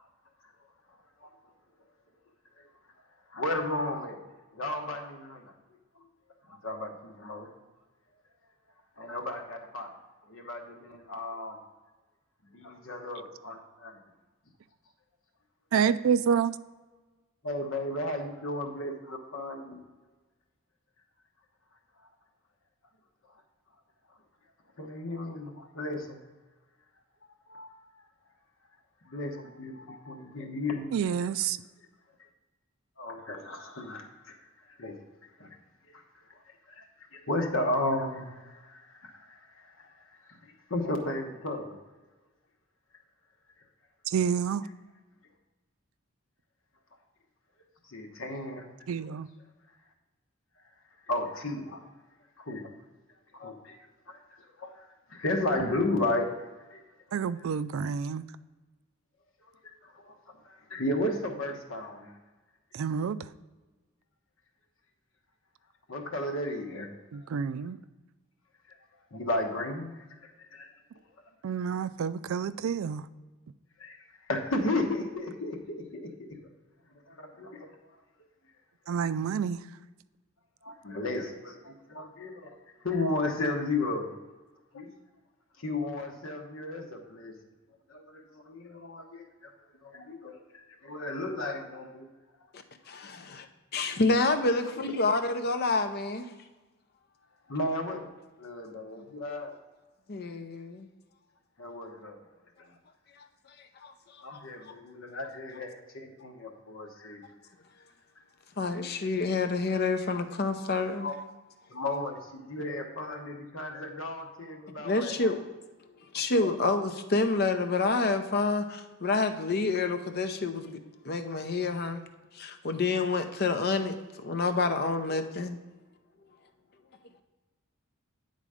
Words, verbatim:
Well, nobody knew nothing. I'm talking about teaching mode. Ain't nobody got the fun. Everybody just been um beating each other up on the Hey, Pizza. Hey, baby, how you doing? Blessings upon you. Can you hear me? Blessing. Blessing, beautiful queen. Can you hear me? Yes. Okay. Blessing. What's the um? What's your favorite color? Teal. See, tan. Teal. Oh, teal. Cool. Cool. It's like blue, right? Like a blue green. Yeah, what's the birthstone? Emerald. What color that is? Green. You like green? No, my favorite color teal. I like money. Blessings. Who won seven zero? Q won seven zero. That's a blessing. Well, it look like it won't be. Now I've been looking for you all day to go live, man. Man, what? Good, man. You live? Hmm. That was up. I'm just moving. I just had to check in here for a second. Like she had a headache from the concert. Tomorrow, she you had fun in the concert. Go on, tell me about that shit. Shit was overstimulated, but I had fun. But I had to leave early because that shit was making my head hurt. Well, then went to the Onyx when nobody owned nothing.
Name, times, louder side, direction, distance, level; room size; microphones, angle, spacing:
voice 1, 3.3-4.2 4.5-5.5 6.5-7.5 9.0-9.9 10.3-11.6 12.5-13.9 17.4-19.8 24.8-26.2 27.5-27.7 29.1-30.9 33.0-34.3 34.7-34.9 35.4-35.5 35.9-36.0 36.7-36.8 37.1-39.7 40.3-40.4 40.7-41.8 47.9-48.6 51.1-51.8 52.4-52.7 53.3-53.8 54.1-54.2 54.6-56.8 59.6-62.1 65.9-66.9 69.1-69.9 70.5-70.7 73.8-74.0 74.3-76.4 77.1-77.7 80.6-84.1 84.7-84.9 85.6-87.3 87.9-89.2 89.8-92.1 92.4-92.5 97.5-98.1 98.4-99.6 101.6-102.2 102.6-102.7 104.2-107.3 111.0-111.1 111.7-115.4 116.3-116.5, left 2 dB, 70° left, 1.2 m, -34 dB
voice 2, 15.7-16.6 30.9-31.6 44.1-44.7 48.9-49.3 57.1-58.2 62.7-63.3 67.1-67.8 71.4-73.1 78.9-79.6, right 7 dB, 75° right, 0.3 m, -28 dB
voice 3, 92.5-93.5 93.7-96.3 98.9-99.0 100.1-100.9 103.8-103.9 104.3-104.4 108.6-111.1 114.8-115.4 116.1-120.8 121.0-122.0 122.3-124.0 124.2-125.6, left 3 dB, 50° left, 0.6 m, -28 dB
9.8 x 4.1 x 4.9 m
head